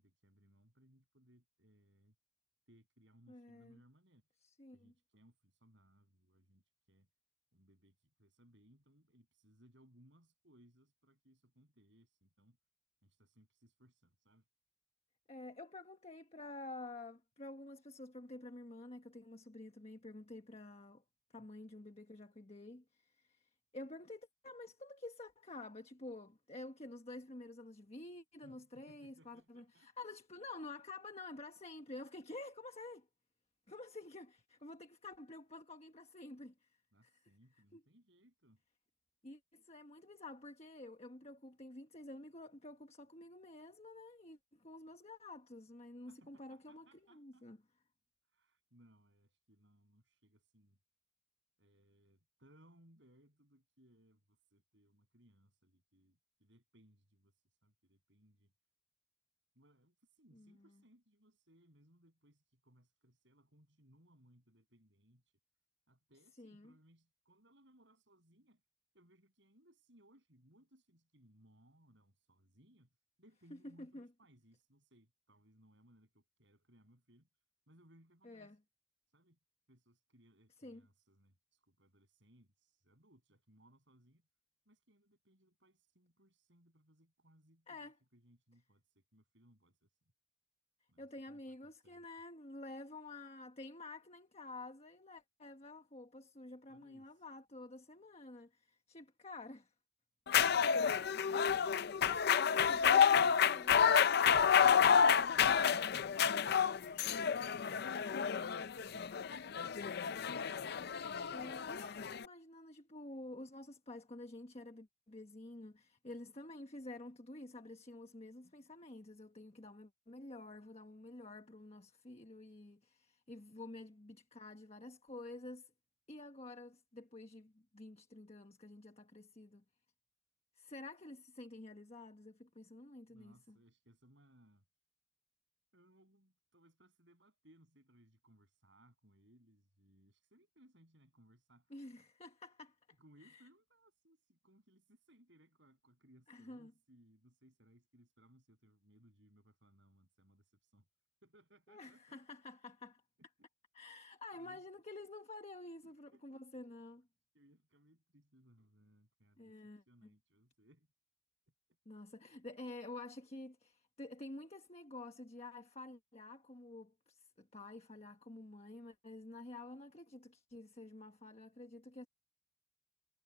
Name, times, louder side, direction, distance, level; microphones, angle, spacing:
voice 1, 0.0-2.2 2.7-4.5 4.7-7.1 7.5-12.6 13.0-14.5 28.4-30.5 36.9-38.6 46.1-47.5 48.2-50.8 51.6-58.5 59.6-65.4 65.9-68.6 68.9-72.9 73.2-78.6 79.1-79.4 79.7-84.2 84.7-90.0 90.9-92.1 96.7-97.3 100.4-101.0 104.1-108.2 108.8-110.0 133.1-134.6 135.7-141.7 143.0-150.9 151.2-152.2 154.3-154.6 155.8-156.4 157.3-160.9, right 1 dB, 70° right, 7.4 m, -67 dB
voice 2, 3.3-3.8 4.4-4.9 15.3-21.0 21.3-33.1 33.7-36.7 37.0-37.1 37.7-37.8 39.2-47.6 60.3-60.8 66.4-66.8 73.5-74.1 78.2-78.6 80.6-80.8 87.7-88.0 91.0-99.7 101.9-103.8 111.3-125.7 126.1-129.6 130.5-133.6 141.7-142.8 143.2-143.4 146.3-146.7 151.7-153.0 153.7-157.1 159.4-160.1 161.8-172.1, left 2 dB, 35° left, 1.4 m, -50 dB
sound 1, 100.3-112.2, left 7 dB, 55° left, 0.5 m, -30 dB
head